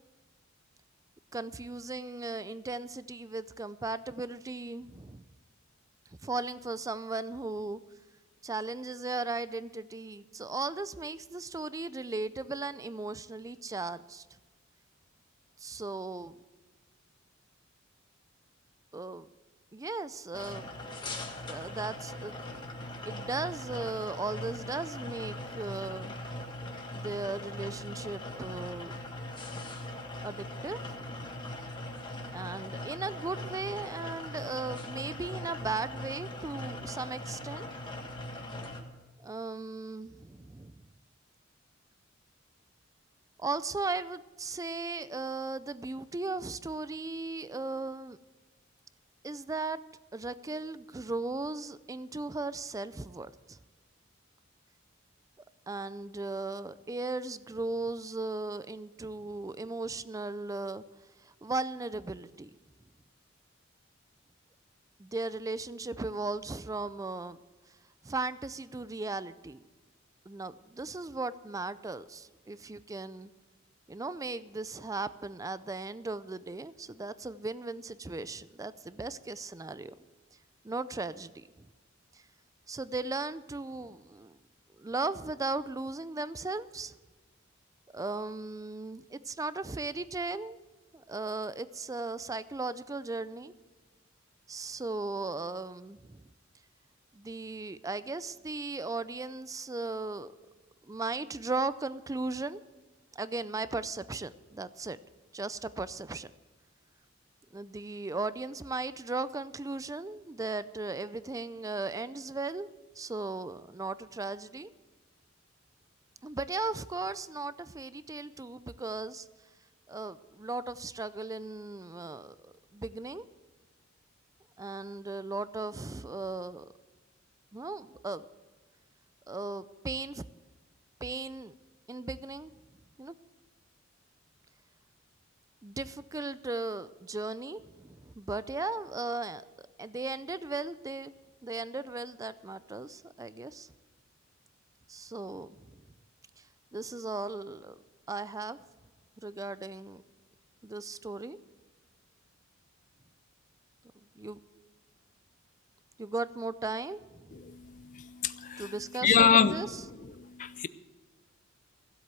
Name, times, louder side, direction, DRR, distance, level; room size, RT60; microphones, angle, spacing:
voice 1, 1.3-5.2 6.2-7.8 8.4-14.3 15.6-16.4 18.9-19.3 19.7-20.7 21.4-22.4 23.0-26.3 26.9-29.0 30.2-31.5 32.3-37.7 39.2-40.9 43.4-48.2 49.2-49.8 50.1-53.6 55.7-60.8 61.2-62.5 65.0-67.4 68.0-69.6 70.3-73.3 73.9-79.9 80.6-81.7 82.1-82.2 82.7-84.4 84.8-86.9 87.9-90.6 90.9-93.5 94.5-96.2 97.1-100.3 100.8-102.6 103.1-105.0 105.3-106.3 107.5-112.7 113.0-114.7 116.2-119.3 119.9-123.2 124.6-126.7 127.5-128.2 129.3-130.3 131.0-131.5 131.9-132.5 133.0-133.2 135.6-139.4 139.8-141.1 141.4-143.7 144.9-145.8 146.4-146.5 146.7-147.8 148.1-148.6 149.2-150.0 150.6-151.4 154.2-154.4 156.0-157.4 158.6-159.8, right 3 dB, 15° right, 16 dB, 0.4 m, -37 dB
sound 1, 20.3-38.8, left 1 dB, 25° left, 1.5 m, -40 dB
voice 2, 157.4-158.7 159.0-159.6 160.2-160.7, left 7 dB, 40° left, 14 dB, 0.6 m, -25 dB
15.5 x 8.0 x 7.5 m, 1.2 s
head